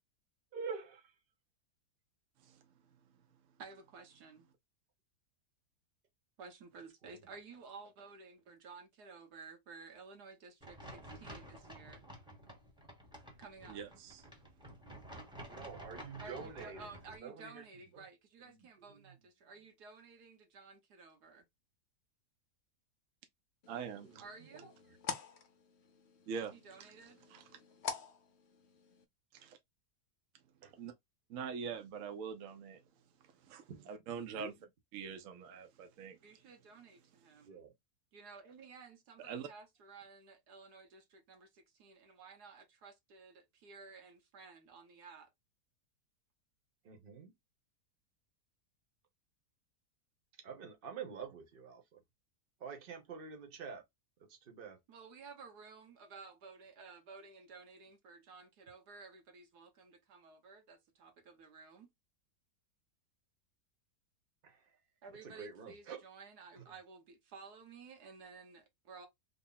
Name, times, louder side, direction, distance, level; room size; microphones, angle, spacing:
voice 1, 0.5-1.2 7.0-7.2 15.5-16.9 17.2-17.6 17.9-18.0 18.4-18.6 18.9-19.1 24.0-24.1 24.4-24.6 24.9-25.0 29.4-29.5 30.6-30.7 33.7-33.9 34.3-34.6 37.5-37.7 46.8-47.3 50.4-52.0 52.6-53.8 54.3-54.8 64.4-64.7 65.1-66.0 66.5-66.7, right 6 dB, 40° right, 1.0 m, -47 dB
voice 2, 3.6-4.5 6.4-12.0 13.4-13.8 16.2-21.4 24.2-24.7 26.3-27.2 36.2-37.6 38.1-45.3 54.9-61.9 65.0-69.1, right 4 dB, 90° right, 1.6 m, -54 dB
sound 1, 10.6-17.2, right 1 dB, 5° right, 0.9 m, -51 dB
voice 3, 13.7-14.3 23.7-24.2 26.3-26.9 27.3-27.6 29.3-29.6 30.7-30.9 31.3-32.8 33.2-34.5 34.9-36.2 39.2-39.5, right 6 dB, 65° right, 0.9 m, -44 dB
open light close light, 23.6-29.0, left 7 dB, 55° left, 0.8 m, -47 dB
3.5 x 2.1 x 3.8 m
omnidirectional pair, 1.7 m